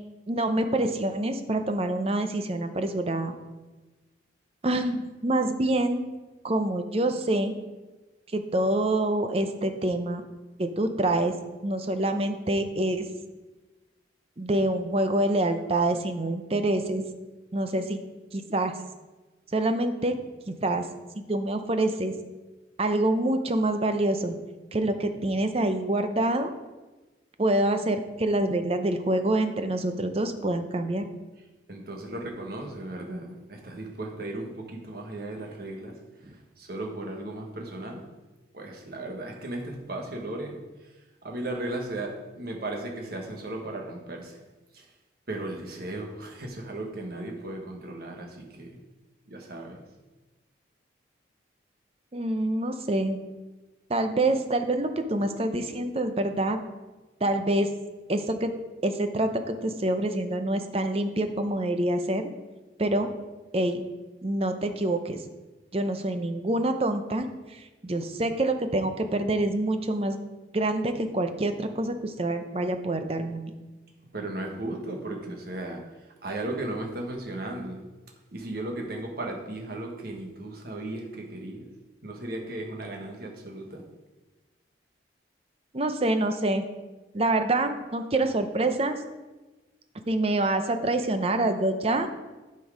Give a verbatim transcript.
No me presiones para tomar una decisión apresurada. Ah, más bien, como yo sé que todo este tema que tú traes no solamente es de un juego de lealtades, sino intereses, no sé si quizás, solamente quizás, si tú me ofreces algo mucho más valioso que lo que tienes ahí guardado, puedo hacer que las reglas del juego entre nosotros dos puedan cambiar. Entonces lo reconoces, ¿verdad? ¿Estás dispuesta a ir un poquito más allá de las reglas solo por algo más personal? Pues la verdad es que en este espacio, Lore, a mí las reglas se ha- me parece que se hacen solo para romperse. Pero el deseo, eso es algo que nadie puede controlar, así que ya sabes. Mm, no sé, tal vez, tal vez lo que tú me estás diciendo es verdad, tal vez esto que, ese trato que te estoy ofreciendo no es tan limpio como debería ser, pero hey, no te equivoques, yo no soy ninguna tonta, yo sé que lo que tengo que perder es mucho más grande que cualquier otra cosa que usted va- vaya a poder darme a mí. Pero no es justo porque, o sea, hay algo que no me estás mencionando. Y si yo lo que tengo para ti es algo que ni tú sabías que querías, ¿no sería que es una ganancia absoluta? No sé, no sé, la verdad, no quiero sorpresas, si me vas a traicionar, hazlo ya.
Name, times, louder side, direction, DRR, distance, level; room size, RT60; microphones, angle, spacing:
voice 1, 0.3-3.3 4.6-6.0 6.4-7.5 8.3-10.2 10.6-11.3 11.6-13.1 14.4-17.0 17.5-18.0 18.3-18.7 19.5-20.2 20.5-20.9 21.3-22.1 22.8-24.4 24.7-26.5 27.4-31.1 36.2-36.4 52.1-53.2 53.9-56.6 57.2-57.7 58.1-58.5 58.8-62.3 62.8-63.1 63.5-63.8 64.2-65.2 65.7-70.2 70.5-73.5 85.7-86.6 87.1-89.0 90.1-92.3, right 1 dB, 30° right, 7 dB, 0.6 m, -26 dB
voice 2, 31.7-36.0 36.2-38.0 38.5-40.9 41.2-44.4 44.7-44.9 45.3-48.8 49.3-49.8 74.1-77.9 78.3-81.7 82.0-83.8, right 1 dB, 55° right, 1 dB, 1.4 m, -36 dB
11.5 x 4.6 x 5.0 m, 1.2 s
head